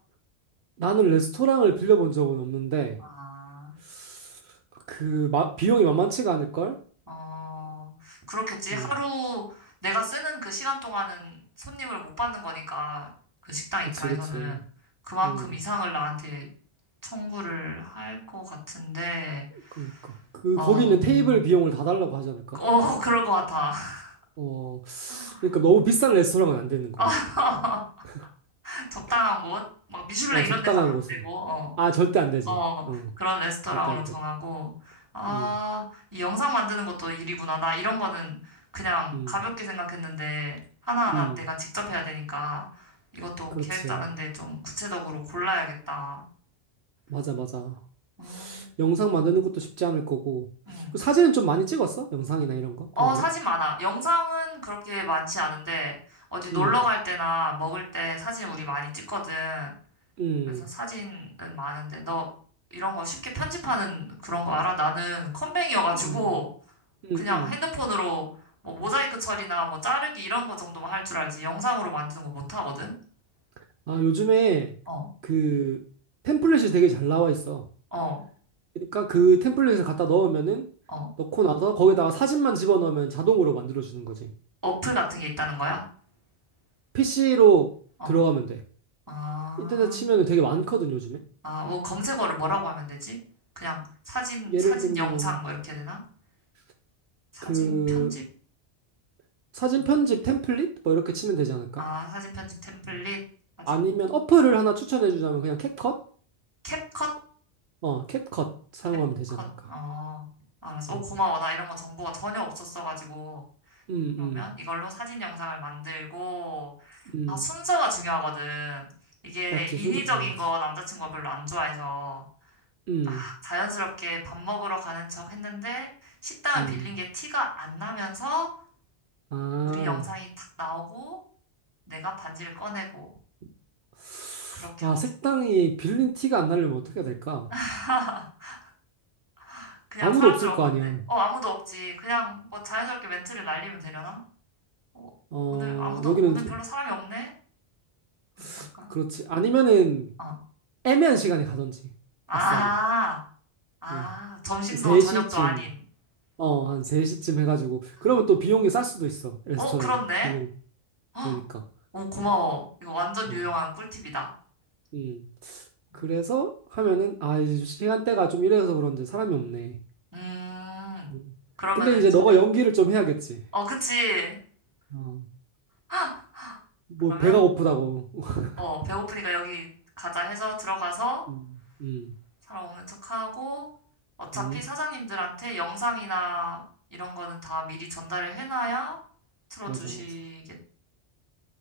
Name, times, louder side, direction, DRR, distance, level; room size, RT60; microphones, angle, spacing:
voice 1, 0.8-3.0 3.8-4.3 4.9-6.8 8.7-8.9 14.0-14.6 15.2-15.4 19.8-20.1 20.4-22.6 24.4-26.9 30.3-31.0 31.8-32.5 32.9-33.0 33.9-34.0 35.3-35.5 39.1-39.3 41.1-41.4 43.5-44.1 47.1-47.7 48.3-50.5 50.7-53.2 56.5-56.7 60.2-60.6 66.0-66.2 67.0-67.5 73.9-74.7 75.2-75.8 76.2-77.6 78.8-80.7 81.2-84.3 86.9-87.7 88.1-88.6 89.6-91.2 94.5-95.4 97.4-98.1 99.5-101.8 103.7-106.0 107.8-109.5 110.9-111.0 113.9-114.5 117.1-117.5 119.5-120.3 122.9-123.2 126.6-126.8 129.3-130.0 134.0-137.5 140.0-141.0 145.3-146.5 148.4-150.1 150.8-151.8 152.5-152.6 153.9-154.1 154.7-155.6 156.4-159.9 160.2-160.5 161.2-161.4 164.9-165.6 166.0-169.7 171.1-171.3 171.8-173.4 174.9-175.2 176.9-178.5 181.3-181.4 181.8-182.1 184.3-184.6 189.7-190.0, right 6 dB, 70° right, 6 dB, 1.0 m, -24 dB
voice 2, 3.0-3.7 7.1-13.1 13.4-14.6 15.0-16.5 17.0-20.1 20.6-21.4 22.5-24.2 25.1-25.5 27.0-27.8 28.6-29.6 29.9-30.8 31.2-31.7 32.5-40.6 40.8-46.2 48.2-48.8 50.7-51.0 53.0-59.7 60.5-62.2 62.7-66.5 67.1-68.3 68.6-72.9 74.9-75.1 77.9-78.2 80.9-81.1 84.6-85.8 88.0-88.2 89.1-90.1 91.4-93.2 93.6-96.0 97.3-98.2 99.7-99.9 101.8-103.2 103.6-103.8 106.6-107.1 109.3-110.2 110.6-113.4 114.2-117.0 117.3-118.8 119.2-122.2 123.1-128.5 129.6-131.2 131.9-133.1 134.5-134.9 137.5-138.6 139.4-140.6 140.8-144.2 144.9-145.1 145.5-147.3 148.6-148.9 150.2-150.3 152.3-153.2 153.8-155.7 159.6-160.3 161.1-161.4 161.9-164.3 166.0-166.1 170.1-171.1 171.6-172.4 173.5-174.4 175.9-176.6 177.1-177.4 178.6-179.7 180.0-181.2 182.5-183.7 184.3-186.6 186.9-189.0 189.5-190.5, equal, 15° right, -1 dB, 2.7 m, -30 dB
9.0 x 4.6 x 4.9 m, 0.43 s
omnidirectional pair, 1.1 m